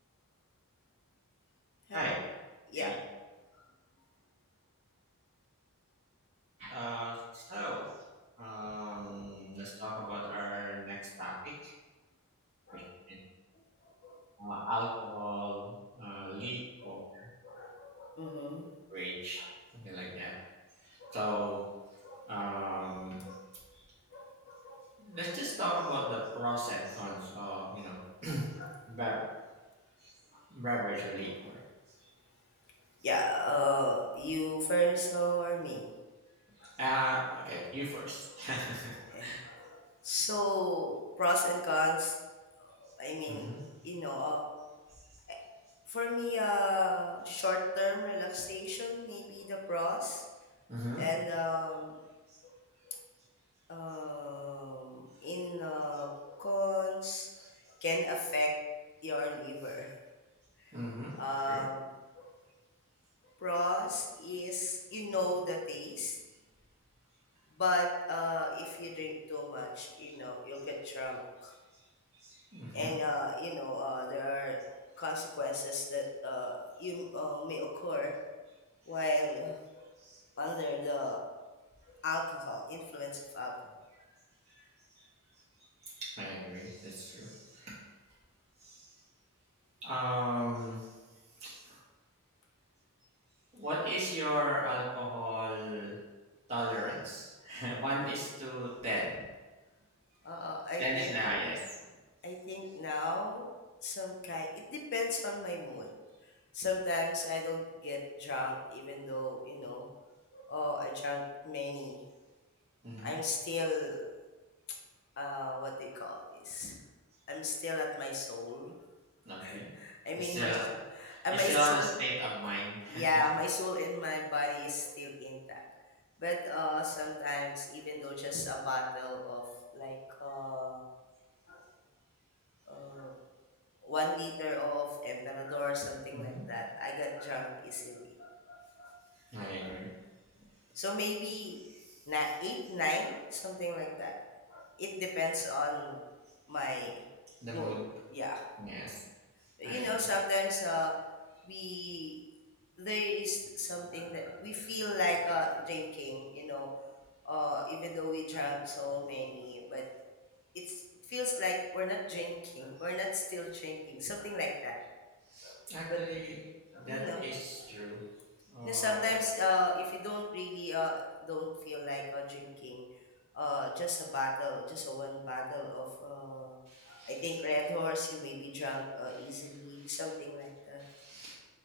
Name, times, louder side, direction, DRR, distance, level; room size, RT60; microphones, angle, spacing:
voice 1, 6.6-7.9 8.4-11.7 12.7-12.8 13.1-13.2 14.4-17.3 18.9-20.3 20.8-21.6 22.3-23.2 23.7-23.8 25.0-28.5 28.9-29.2 30.0-31.6 35.2-35.3 36.8-39.4 43.3-43.6 47.3-47.5 50.7-51.0 52.3-52.4 57.3-57.5 59.6-59.8 60.7-61.1 61.5-61.6 66.1-66.2 70.0-70.2 72.1-72.9 80.0-80.2 84.0-84.1 84.5-84.7 84.9-85.0 85.8-87.7 88.6-88.9 89.8-90.9 91.4-91.8 93.5-96.0 96.5-99.2 100.3-100.5 100.8-101.6 112.8-113.1 119.2-119.7 120.1-120.7 121.0-123.3 136.1-136.4 139.3-139.9 141.7-142.3 147.4-147.8 148.6-149.0 149.6-150.1 154.6-154.7 162.8-162.9 165.3-166.4 166.7-168.0 168.5-169.1 176.7-177.4 178.6-178.8 179.1-180.1 180.8-181.3, right 1 dB, 30° right, -9 dB, 1.3 m, -37 dB
voice 2, 13.9-14.2 16.8-17.0 17.4-18.7 19.4-19.5 21.0-21.2 22.0-22.2 23.2-23.4 24.1-24.8 28.0-28.7 31.2-31.3 33.0-35.9 36.6-36.7 39.1-42.2 42.6-43.5 43.8-44.6 45.3-45.4 45.9-50.2 50.9-51.9 52.4-52.6 52.8-53.0 53.7-57.3 57.8-58.5 59.0-59.9 61.2-61.9 62.2-62.3 63.4-66.1 67.5-71.5 72.7-78.1 78.9-79.9 80.4-81.2 81.9-83.5 100.2-101.2 102.2-103.5 103.8-105.9 106.5-109.9 110.3-112.0 113.0-114.1 115.2-116.8 117.3-118.8 119.4-120.6 121.0-121.9 122.9-125.6 126.2-129.4 129.7-130.8 131.5-131.6 132.7-133.1 133.8-139.0 139.6-139.7 140.7-141.6 142.1-144.1 144.5-146.0 146.5-147.0 147.5-147.8 148.1-148.5 149.6-150.9 151.5-152.2 152.8-156.7 157.2-159.9 160.7-160.8 161.1-164.8 165.4-165.6 165.9-166.0 166.7-167.4 168.6-172.8 173.3-176.6 176.9-180.8, left 2 dB, 50° left, 1 dB, 0.6 m, -35 dB
4.3 x 3.1 x 3.0 m, 1.2 s
head